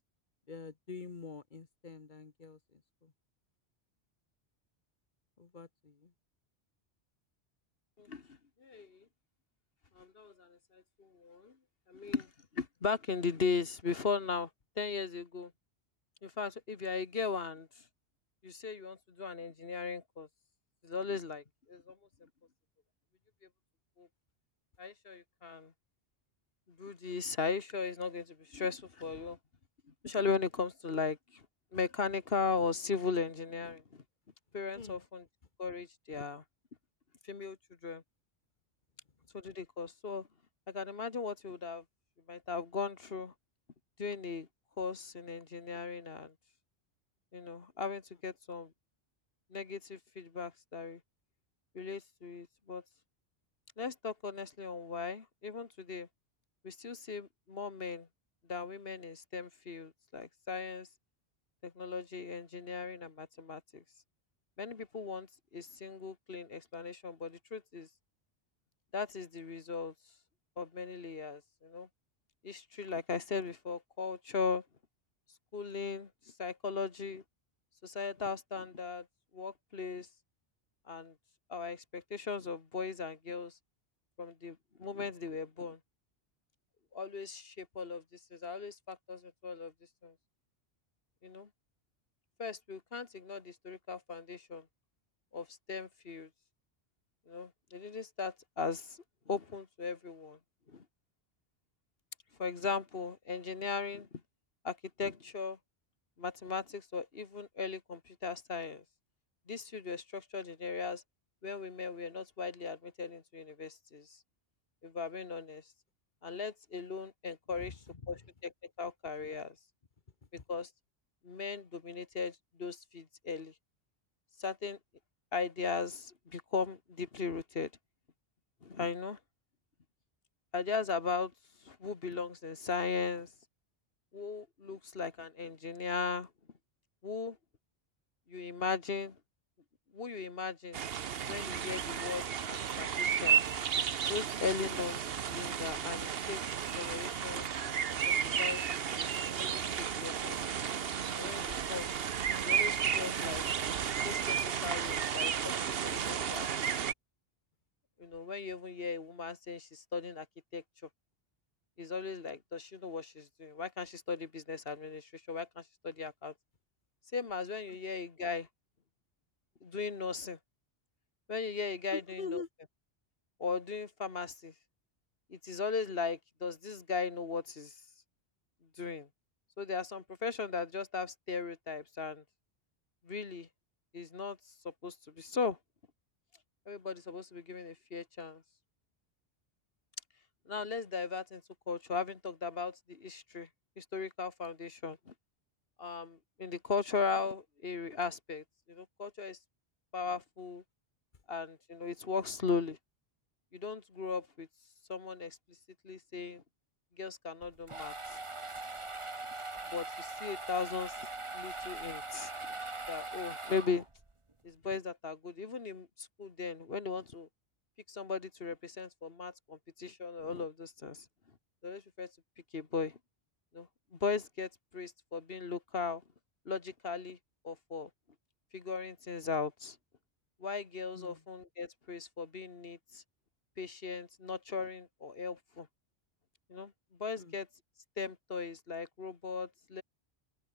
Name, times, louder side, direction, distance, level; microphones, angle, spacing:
voice 1, 0.5-3.1 5.4-6.1 34.7-35.0 117.6-118.2 167.7-167.8 171.9-172.5 230.9-231.2 237.1-237.4, left 4 dB, 50° left, 1.5 m, -45 dB
voice 2, 8.0-9.1 10.0-11.6 11.9-14.5 14.8-15.5 16.2-17.7 18.4-20.3 20.8-21.4 21.7-22.3 24.0-24.1 24.8-25.7 26.7-29.4 30.0-31.4 31.7-34.0 34.5-35.2 35.6-36.4 37.2-37.6 37.8-38.0 39.3-40.3 40.7-41.8 42.3-43.3 44.0-44.5 44.8-46.3 47.3-48.7 49.5-51.0 51.8-52.8 53.8-56.1 56.6-58.1 58.5-60.9 61.6-63.8 64.6-65.3 65.5-67.9 68.9-69.9 70.6-71.9 72.4-74.6 75.5-76.1 76.4-77.2 77.8-79.1 79.3-80.1 80.9-81.1 81.5-83.6 84.2-85.8 86.9-89.7 90.0-90.1 91.2-91.5 92.4-94.7 95.3-96.3 97.3-99.0 99.3-100.4 100.7-100.8 102.4-104.2 104.6-105.6 106.2-108.8 109.5-111.0 111.4-114.2 114.8-115.6 116.2-117.8 118.1-118.5 118.8-119.6 120.3-120.7 121.2-123.5 124.4-124.8 125.3-127.7 128.6-129.2 130.5-131.3 131.6-133.3 134.1-136.3 137.0-137.4 138.3-139.2 139.9-140.8 141.3-143.4 144.1-147.5 148.1-148.6 148.9-149.1 149.4-150.4 151.2-151.9 152.4-153.4 154.0-156.8 158.0-160.3 160.5-160.6 161.8-166.3 167.1-168.5 169.6-170.4 171.3-172.4 173.4-174.5 175.3-177.8 178.8-179.1 179.6-182.2 183.0-183.5 183.9-184.4 184.6-185.6 186.7-188.4 190.5-193.5 193.8-195.1 195.8-199.4 199.9-200.6 201.3-202.8 203.5-204.5 204.9-205.6 205.8-206.4 207.0-208.2 209.7-211.1 211.3-212.5 212.9-213.9 214.4-217.3 217.9-221.1 221.6-222.1 222.5-223.0 223.5-226.0 226.5-227.2 227.4-227.9 228.5-229.8 230.4-233.0 233.6-235.7 236.5-236.7 237.0-237.5 238.0-239.8, left 5 dB, 65° left, 1.8 m, -38 dB
sound 1, 140.7-156.9, right 8 dB, 65° right, 1.1 m, -33 dB
sound 2, 207.4-214.1, right 2 dB, 30° right, 1.7 m, -41 dB
omnidirectional pair, 1.1 m